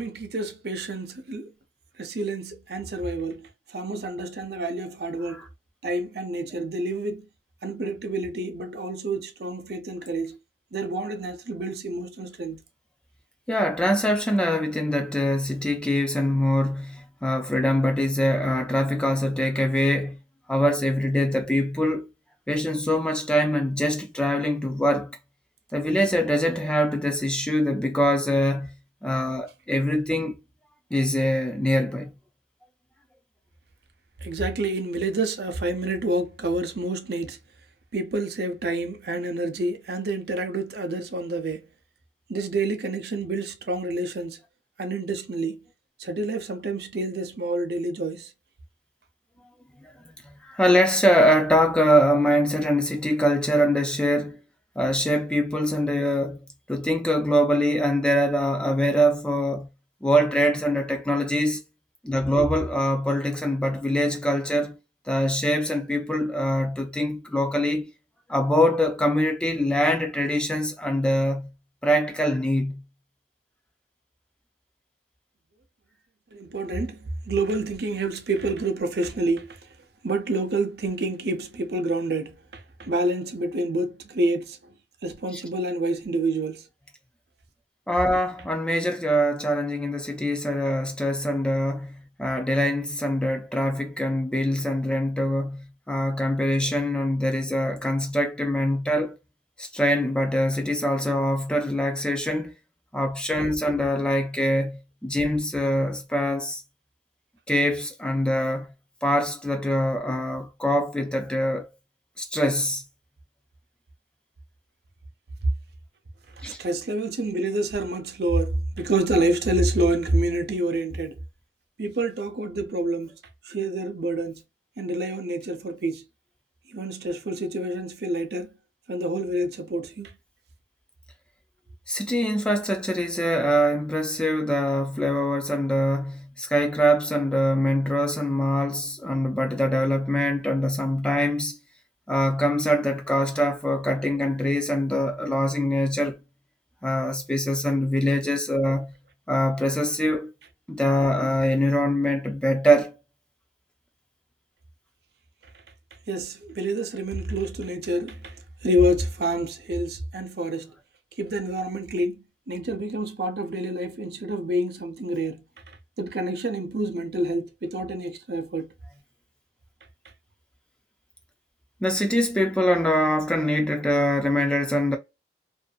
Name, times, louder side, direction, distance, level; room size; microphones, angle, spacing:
voice 1, 0.0-1.5 2.0-5.5 5.8-7.3 7.6-10.4 10.7-12.6 34.2-37.4 37.9-41.7 42.3-44.4 44.8-45.6 46.0-48.3 76.3-77.0 77.3-79.6 80.0-84.7 85.0-86.7 116.4-121.2 121.8-123.2 123.4-124.4 124.8-126.0 126.7-128.5 128.9-130.2 156.1-160.7 161.2-165.4 166.0-168.7, right 1 dB, 60° right, 0.5 m, -28 dB
voice 2, 13.5-20.2 20.5-22.1 22.5-25.2 25.7-28.7 29.0-30.4 30.9-32.1 50.0-50.1 50.5-54.4 54.8-56.4 56.7-59.7 60.0-61.6 62.0-64.8 65.1-67.8 68.3-71.5 71.8-72.8 85.3-85.4 87.9-99.2 99.6-102.5 102.9-106.6 107.5-108.7 109.0-111.7 112.2-112.8 116.4-116.6 131.9-141.6 142.1-146.2 146.8-148.9 149.3-150.3 150.7-153.0 171.8-175.0, equal, 5° left, 0.3 m, -23 dB
2.5 x 2.5 x 2.3 m
head